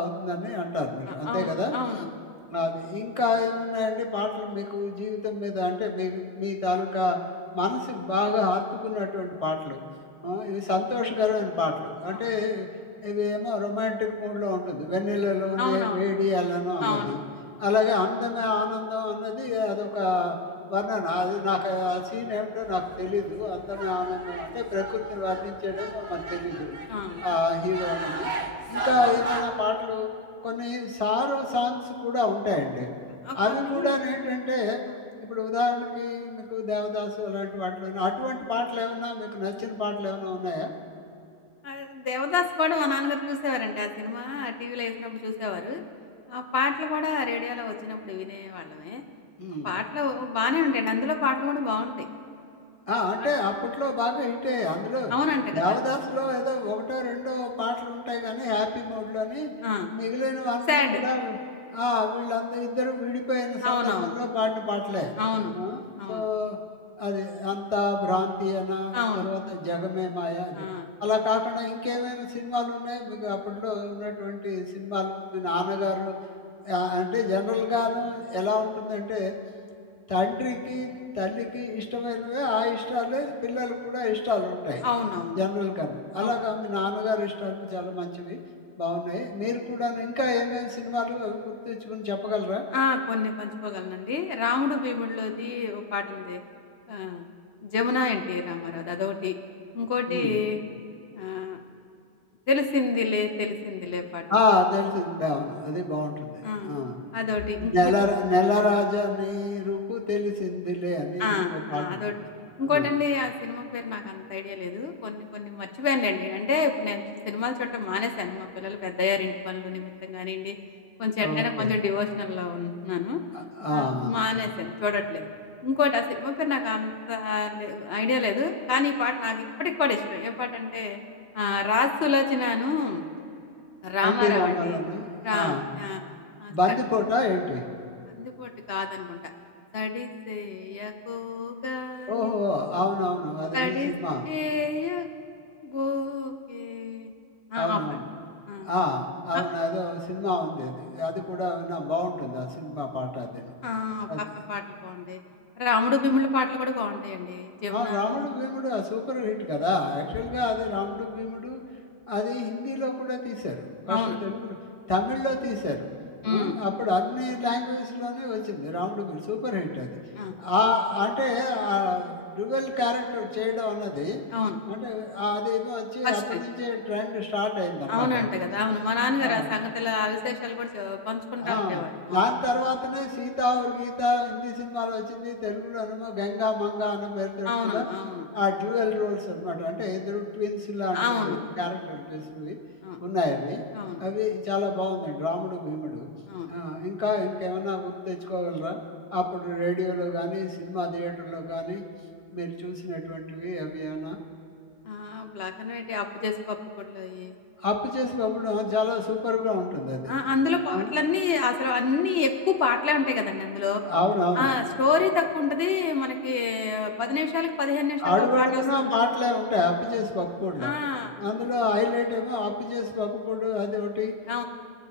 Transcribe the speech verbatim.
ఉందని అంటారు మీరు, అంతే కదా? ఇంకా ఏమున్నాయండి పాటలు మీకు జీవితం మీద, అంటే మీ మీ తాలూకా మనసుకు బాగా హత్తుకున్నటువంటి పాటలు? ఇవి సంతోషకరమైన పాటలు, అంటే ఇవి ఏమో రొమాంటిక్ మూడ్లో ఉంటుంది, వెన్నెలలో వేడియాలను అన్నది. అలాగే అందమే ఆనందం అన్నది అదొక వర్ణన, అది నాకు ఆ సీన్ ఏమిటో నాకు తెలీదు. అందమే ఆనందం అంటే ప్రకృతిని వర్ణించడం మనకు తెలీదు ఆ హీరో అనేది. ఇంకా ఏమైనా పాటలు కొన్ని సారో సాంగ్స్ కూడా ఉంటాయండి. అవి కూడా ఏంటంటే ఇప్పుడు ఉదాహరణకి మీకు దేవదాసు అలాంటి వాటిలో అటువంటి పాటలు ఏమైనా మీకు నచ్చిన పాటలు ఏమైనా ఉన్నాయా? దేవదాస్ కూడా మా నాన్నగారు చూసేవారండి, ఆ సినిమా టీవీలో వేసినప్పుడు చూసేవారు. ఆ పాటలు కూడా రేడియోలో వచ్చినప్పుడు వినేవాళ్ళమే. పాటలు బాగానే ఉంటాయండి, అందులో పాటలు కూడా బాగుంటాయి. అంటే అప్పట్లో బాగా హిట్ అయ్యాయి అందులో. అవునంటే దేవదాసులో ఏదో ఒకటో రెండో పాటలు ఉంటాయి కానీ హ్యాపీ మూడ్లోని, మిగిలిన వీళ్ళందరూ ఇద్దరు విడిపోయిన సందర్భంలో పాడిన పాటలే. సో అది అంతా భ్రాంతి అన్న, తర్వాత జగమే మాయ, అలా కాకుండా ఇంకేమేమి సినిమాలు ఉన్నాయి మీకు అప్పట్లో ఉన్నటువంటి సినిమాలు? మీ నాన్నగారు అంటే జనరల్గాను ఎలా ఉంటుందంటే తండ్రికి తల్లికి ఇష్టమైనవే ఆ ఇష్టాలే పిల్లలకు కూడా ఇష్టాలు ఉంటాయి జనరల్గా. అలాగా మీ నాన్నగారు ఇష్టాలు చాలా మంచివి, బాగున్నాయి. మీరు కూడా ఇంకా ఏమేమి సినిమాలు గుర్తించుకుని చెప్పగలరా? కొన్ని పంచుకోగలనండి. రాముడు భీముడిలోది ఒక పాట ఉంది, జమునా ఎన్టీ రామారావు, అదొకటి. ఇంకోటి తెలిసిందిలే తెలిసిందిలే పాట, తెలిసింది, అది బాగుంటుంది. అదొకటి. నెలరాజా నీ రూపు తెలిసిందిలే అని అదొకటి. ఇంకోటి అండి, ఆ సినిమా పేరు నాకు అంత ఐడియా లేదు, కొన్ని కొన్ని మర్చిపోయానులేండి. అంటే ఇప్పుడు నేను సినిమాలు చూడటం మానేశాను, మా పిల్లలు పెద్దయ్యారు, ఇంటి పనులు నిమిత్తం కానివ్వండి, కొంచెం ఎట్లయినా కొంచెం డివోషనల్లో ఉంటున్నాను, మానేశాను, చూడట్లేదు. ఇంకోటి ఆ సినిమా పేరు నాకు అంత ఐడియా లేదు, కానీ ఈ పాట నాకు ఇప్పటికి కూడా ఇష్టం. ఏ పాట అంటే రాజ్ సులోచనను రామారావు అండి, బందిపోట ఏంటి, బందిపోటు కాదనుకుంటా, తడిసేయకోగా సినిమా ఉంది, అది కూడా బాగుంటుంది ఆ సినిమా పాట. అది పాటలు బాగుంటాయి. రాముడు భీముడు పాటలు కూడా బాగుంటాయండి. రాముడు భీముడు సూపర్ హిట్ కదా యాక్చువల్గా. అది రాముడు భీముడు అది హిందీలో కూడా తీశారు, తమిళ్లో తీశారు, అప్పుడు అన్ని లాంగ్వేజ్లోనే వచ్చింది రాముడు భీముడు, సూపర్ హిట్ అది. అంటే డ్యువల్ క్యారెక్టర్ చేయడం అన్నది అంటే అది వచ్చి అప్పటి నుంచి ట్రెండ్ స్టార్ట్ అయింది. అవునంట కదా. అవును, మా నాన్నగారు ఆ సంగతిలో ఆ విశేషాలు కూడా పంచుకుంటా ఉండేవారు. దాని తర్వాతనే సీత గీత హిందీ సినిమాలు వచ్చింది, తెలుగులోనేమో గంగా మంగా అన్న పేరుతో ఆ డ్యూయల్ రోల్స్ అనమాట, అంటే ఇద్దరు ట్విన్స్ లాంటి క్యారెక్టర్ చేసినవి ఉన్నాయి. అవి అవి చాలా బాగుందండి రాముడు భీముడు. ఇంకా ఇంకేమైనా గుర్తు తెచ్చుకోగలరా? అప్పుడు రేడియోలో కానీ సినిమా థియేటర్లో కానీ మీరు చూసినటువంటివి అవి ఏమన్నా? బ్లాక్ అండ్ వైట్ అప్పు చేసి పప్పుడు అప్పు చేసి పప్పుడు చాలా సూపర్ గా ఉంటుంది అది. అందులో పాటలన్నీ అసలు అన్ని ఎక్కువ పాటలే ఉంటాయి కదండి అందులో. స్టోరీ తక్కువ ఉంటది, మనకి పది నిమిషాలకి పదిహేను నిమిషాలు పాటలే ఉంటాయి. అప్పు చేసి పప్పుడు అందులో హైలైట్ ఏమో అప్పు చేసి పప్పుడు అది ఒకటి.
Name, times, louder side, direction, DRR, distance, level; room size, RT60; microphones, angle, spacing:
voice 1, 0.0-1.8 2.5-7.2 7.5-9.8 10.2-12.7 13.0-17.2 17.6-20.4 20.7-26.8 27.2-28.3 28.7-30.1 30.4-32.9 33.3-34.8 35.2-40.7 49.4-49.8 52.9-55.1 55.5-59.5 59.9-61.4 61.7-65.1 65.5-66.6 67.0-70.7 71.0-76.1 76.6-79.3 80.1-84.8 85.4-88.4 88.8-92.6 100.1-100.4 104.3-107.0 107.6-112.1 112.7-112.9 120.1-120.3 121.2-121.7 123.3-124.2 134.0-135.6 136.5-137.6 142.1-144.3 147.6-148.0 148.6-153.5 154.1-154.3 157.7-161.6 162.1-164.5 164.9-165.9 166.2-170.0 170.4-174.2 174.7-178.2 179.2-179.5 181.4-187.9 188.3-192.6 193.0-193.6 194.0-196.1 196.5-198.8 199.1-201.8 202.3-204.2 207.6-210.1 210.6-210.9 213.9-214.5 218.0-220.7 221.2-224.2, left 3 dB, 35° left, 2 dB, 1.2 m, -28 dB
voice 2, 1.1-2.3 12.1-12.2 15.6-16.0 16.8-17.1 26.9-27.3 33.2-33.9 41.6-45.8 46.3-49.0 49.6-52.0 53.2-53.3 55.1-55.6 59.6-59.9 60.7-61.0 63.6-64.1 65.2-65.5 66.0-66.2 68.9-69.3 70.5-70.9 84.8-85.4 86.2-86.3 92.7-96.4 96.9-97.2 97.6-99.4 99.7-100.6 101.1-101.6 102.5-104.4 106.4-106.8 107.1-107.9 111.2-112.1 112.6-120.6 121.0-123.2 123.7-125.3 125.6-131.0 131.3-133.1 133.8-134.8 135.2-136.0 136.4-136.5 138.1-139.2 139.7-142.4 143.5-144.0 144.3-145.1 145.6-147.1 147.5-147.8 148.5-148.7 149.3-149.4 153.6-155.2 155.6-158.2 163.9-164.2 166.2-166.6 170.1-170.3 174.3-174.6 176.0-176.4 177.9-182.2 187.5-188.3 190.9-191.4 192.8-193.0 193.7-194.0 196.3-196.5 204.9-207.4 210.1-213.8 214.4-218.9 220.6-221.1 224.3-224.4, left 5 dB, 75° left, 5 dB, 1.0 m, -28 dB
sound 1, 22.6-29.4, right 3 dB, 75° right, 1.3 m, -35 dB
20.5 x 8.0 x 4.0 m, 2.7 s
omnidirectional pair, 1.1 m